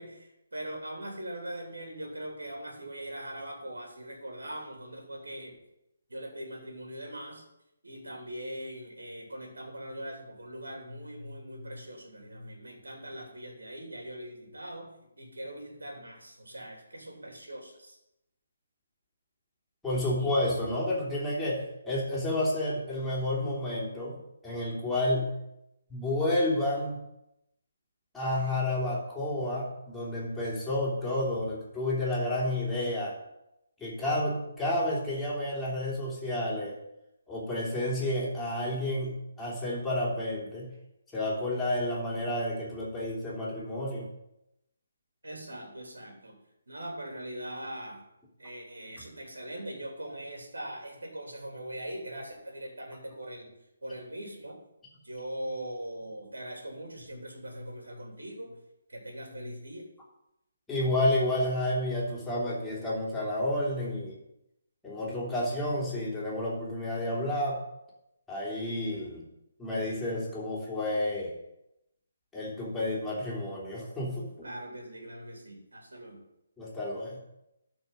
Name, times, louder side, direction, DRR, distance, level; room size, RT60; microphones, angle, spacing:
voice 1, 0.0-5.5 6.1-7.4 7.8-14.9 15.2-18.0 45.2-46.4 46.7-48.0 48.4-53.5 53.8-54.6 55.0-58.6 58.9-59.9 74.4-76.2, right 1 dB, 75° right, 1 dB, 2.8 m, -41 dB
voice 2, 19.8-24.2 24.4-25.4 25.9-27.0 28.1-33.1 33.8-36.8 37.3-40.7 41.1-44.1 60.7-64.2 64.8-67.6 68.3-69.2 69.6-71.3 72.3-74.5 76.6-77.2, left 1 dB, 5° left, -8 dB, 2.9 m, -30 dB
12.5 x 4.7 x 5.4 m, 0.85 s
figure-of-eight pair, 145°, 0 cm